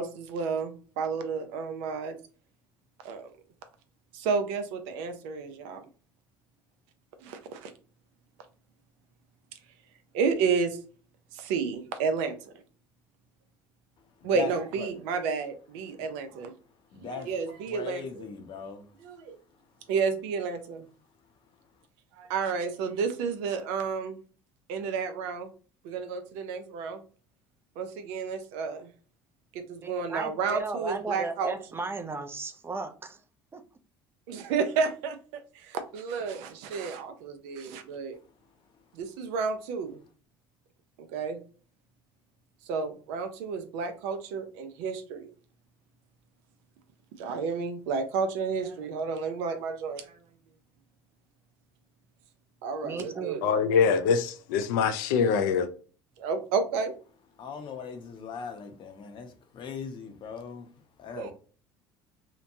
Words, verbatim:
as well. Follow the um, mods. Um, so guess what the answer is, y'all? It is C, Atlanta. Wait, That's no, B, crazy. My bad. B, Atlanta. That's yeah, it's B, crazy, Atlanta. Bro. Yeah, it's B, Atlanta. All right, so this is the um end of that round. We're going to go to the next round. Once again, let's uh get this going now. Round two is Black Culture. Minus, fuck. Look, shit, all of us did, but this is round two. Okay? So, round two is Black Culture and History. Y'all hear me? Black Culture and History. Hold on, let me light my joint. All right. Let's do it. Oh, yeah, this this my shit right here. Oh, okay. I don't know why they just lied like that, man. That's crazy, bro. I don't.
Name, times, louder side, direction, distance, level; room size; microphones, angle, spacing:
voice 1, 0.0-2.2 3.0-3.3 4.1-5.9 7.2-7.7 10.1-10.8 11.3-12.3 14.2-16.5 17.3-18.0 19.0-19.4 19.9-20.9 22.2-24.2 24.7-25.5 25.8-27.0 27.8-28.9 29.5-31.6 34.3-38.2 38.9-40.0 41.0-41.4 42.7-45.3 47.2-50.2 52.6-53.6 56.2-56.9 61.2-61.3, right 5 dB, 80° right, 0.5 m, -31 dB
voice 2, 14.0-14.9 15.9-16.1 16.6-19.9 21.0-21.9 38.1-39.0 57.3-61.3, left 6 dB, 55° left, 0.7 m, -41 dB
voice 3, 29.8-33.2 33.5-33.6 52.8-53.4, right 3 dB, 25° right, 0.5 m, -35 dB
voice 4, 53.4-55.7, left 6 dB, 85° left, 0.4 m, -24 dB
2.8 x 2.2 x 2.6 m
supercardioid pair, 85°, 10 cm